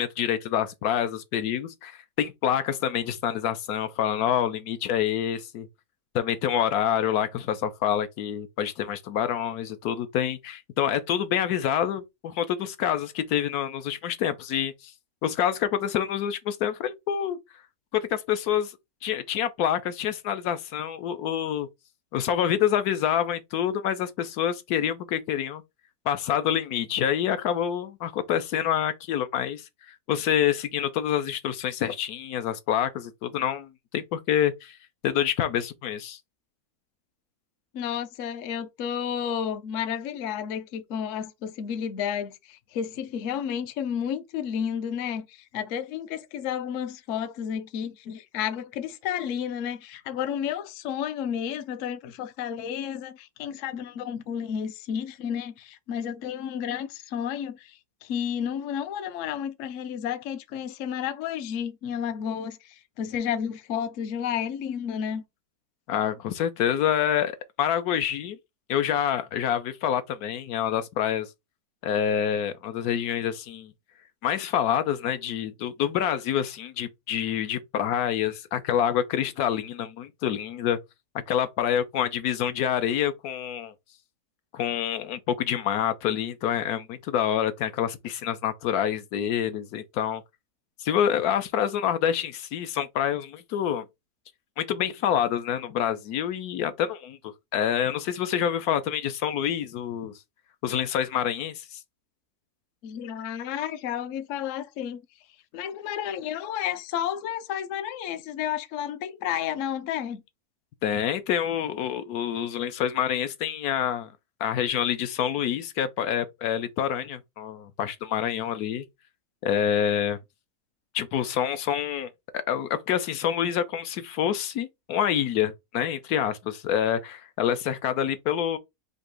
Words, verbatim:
direito das praias, dos perigos. Tem placas também de sinalização falando, ó, o limite é esse. Também tem um horário lá que o pessoal fala que pode ter mais tubarões e tudo tem. Então é tudo bem avisado por conta dos casos que teve no- nos últimos tempos. E os casos que aconteceram nos últimos tempos foi por conta que as pessoas tinha, tinha placas, tinha sinalização, o, o, os salva-vidas avisavam e tudo, mas as pessoas queriam porque queriam passar do limite. Aí acabou acontecendo aquilo, mas você seguindo todas as instruções certinhas, as placas e tudo, não tem por que ter dor de cabeça com isso. Nossa, eu tô maravilhada aqui com as possibilidades. Recife realmente é muito lindo, né? Até vim pesquisar algumas fotos aqui. Água cristalina, né? Agora, o meu sonho mesmo, eu tô indo para Fortaleza. Quem sabe eu não dou um pulo em Recife, né? Mas eu tenho um grande sonho que não, vou- não vou demorar muito para realizar, que é de conhecer Maragogi, em Alagoas. Você já viu fotos de lá? É lindo, né? Ah, com certeza. É... Maragogi, eu já, já ouvi falar também, é uma das praias, é, uma das regiões assim mais faladas, né, de, do, do Brasil, assim, de, de, de praias, aquela água cristalina muito linda, aquela praia com a divisão de areia com, com um pouco de mato ali, então é, é muito da hora, tem aquelas piscinas naturais deles, então se vo- as praias do Nordeste em si são praias muito muito bem faladas, né, no Brasil e até no mundo. É, eu não sei se você já ouviu falar também de São Luís, os, os Lençóis Maranhenses. Já, já ouvi falar sim. Mas no Maranhão é só os Lençóis Maranhenses, né? Eu acho que lá não tem praia, não tem? Tem, tem o, o- os Lençóis Maranhenses, tem a, a região ali de São Luís, que é, pa- é, é litorânea, a parte do Maranhão ali. É, tipo, são, são, é, é porque assim, São Luís é como se fosse uma ilha, né, entre aspas. É, ela é cercada ali pelo,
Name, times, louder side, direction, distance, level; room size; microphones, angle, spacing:
voice 1, 0.0-5.7 6.1-14.9 15.2-17.4 17.9-18.7 19.0-21.7 22.1-25.6 26.1-29.6 30.1-34.8 35.0-36.2 65.9-68.4 68.7-71.3 71.8-73.7 74.2-80.8 81.1-83.7 84.5-90.2 90.8-93.9 94.6-97.2 97.5-100.1 100.6-101.8 110.8-114.1 114.4-118.9 119.4-120.2 120.9-128.6, left 9 dB, 80° left, 1.2 m, -27 dB
voice 2, 37.7-65.2 102.8-105.0 105.5-110.2, left 9 dB, 65° left, 0.9 m, -31 dB
4.1 x 2.6 x 4.7 m
omnidirectional pair, 1.6 m